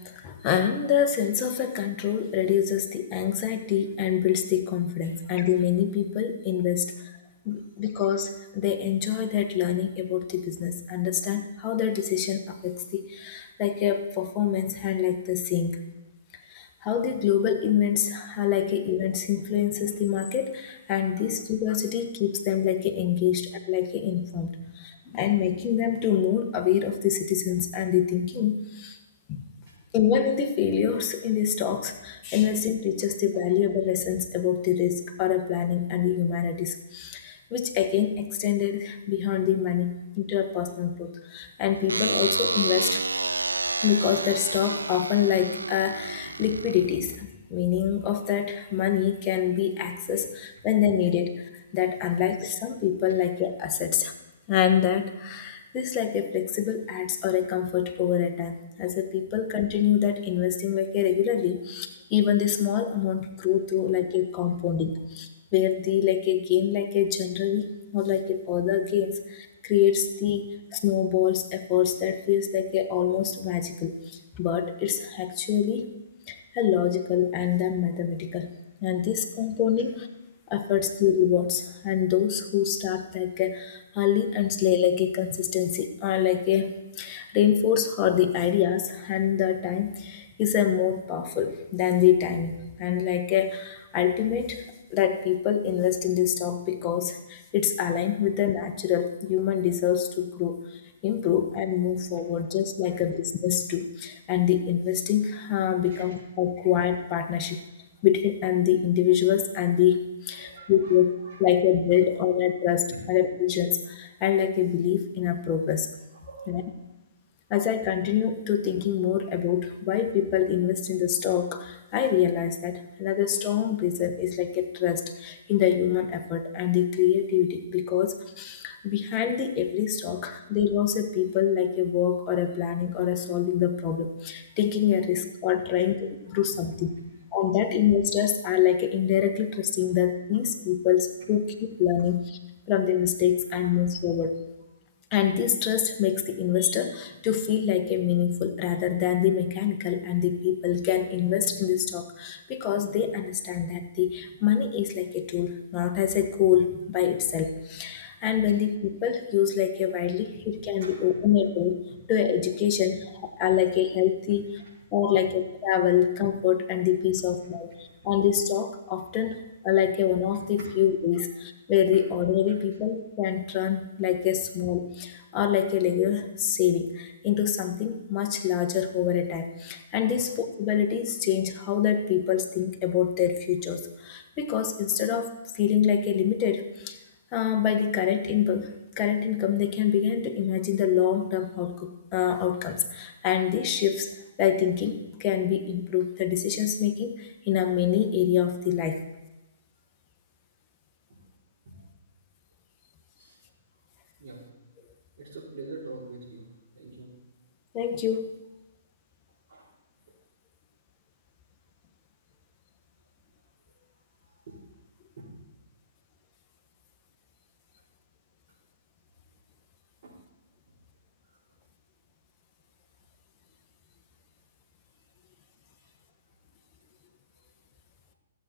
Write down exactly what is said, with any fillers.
And the sense of a control reduces the anxiety and builds the confidence. And the many people invest because they enjoy that learning about the business, understand how the decision affects the like a performance and like the sync. How the global events are like a events influences the market, and this curiosity keeps them like a engaged and like a informed, and making them to more aware of the citizens and the thinking. Even in the failures in the stocks, investing teaches the valuable lessons about the risk or a planning and the humanities, which again extended beyond the money into a personal growth. And people also invest because that stock often like uh, liquidities, meaning of that money can be accessed when they need it. That unlike some people like uh, assets, and that this like a flexible adds or a comfort over a time. As a people continue that investing like a regularly, even the small amount grow through like a compounding, where the like a gain like a generally or like a further gains creates the snowballs efforts that feels like a almost magical, but it's actually a logical and then mathematical. And this compounding efforts the rewards, and those who start like a early and slay like a consistency or like a reinforce or the ideas, and the time is a more powerful than the time, and like a ultimate that people invest in the stock because it's aligned with the natural human desires to grow, improve and move forward just like a business too. And the investing uh, becomes a quiet partnership between and the individuals and the people, like a build on a trust and a patience and like a belief in a progress. Right? As I continue to thinking more about why people invest in the stock, I realize that another strong reason is like a trust in the human effort and the creativity, because behind the every stock there was a people like a work or a planning or a solving the problem, taking a risk or trying to improve something. And that investors are like indirectly trusting that these people who keep learning from the mistakes and move forward. And this trust makes the investor to feel like a meaningful rather than the mechanical. And the people can invest in the stock because they understand that the money is like a tool, not as a goal by itself. And when the people use like a widely, it can be open a door to a education, uh, like a healthy or like a travel comfort and the peace of mind. And the stock often are like a one of the few ways where the ordinary people can turn like a small or like a regular saving into something much larger over a time. And these possibilities change how that people think about their futures, because instead of feeling like a limited uh, by the current income, current income, they can begin to imagine the long-term outco- uh, outcomes, and these shifts by thinking can be improve the decisions making in a many area of the life. Yeah, it's a pleasure talk with you. Thank you. Thank you.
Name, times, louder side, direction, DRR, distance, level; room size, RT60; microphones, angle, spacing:
voice 1, 0.0-6.9 7.4-15.8 16.5-24.5 24.8-29.0 29.3-29.5 29.9-43.1 43.8-54.1 54.5-70.5 70.7-75.9 76.3-78.5 78.8-80.1 80.5-94.6 94.9-107.6 108.0-115.9 116.5-116.6 117.5-136.9 137.3-142.4 142.7-144.4 145.1-161.8 162.1-164.6 164.9-187.0 187.3-194.1 194.4-199.0 207.7-208.4, left 10 dB, 30° left, 5 dB, 1.3 m, -25 dB
sound 1, 41.9-47.2, right 3 dB, 85° right, 0.4 m, -29 dB
voice 2, 110.3-111.0 111.2-111.4 112.9-113.0 116.2-116.7 160.8-161.1 170.6-170.7 172.5-172.6 203.2-203.4 204.2-204.4 205.2-206.4 206.7-207.1 209.5-209.7 214.5-214.6 215.2-215.4 220.0-220.1, right 3 dB, 60° right, -10 dB, 5.0 m, -43 dB
15.0 x 8.0 x 4.5 m, 1.0 s
figure-of-eight pair, 125°, 0 cm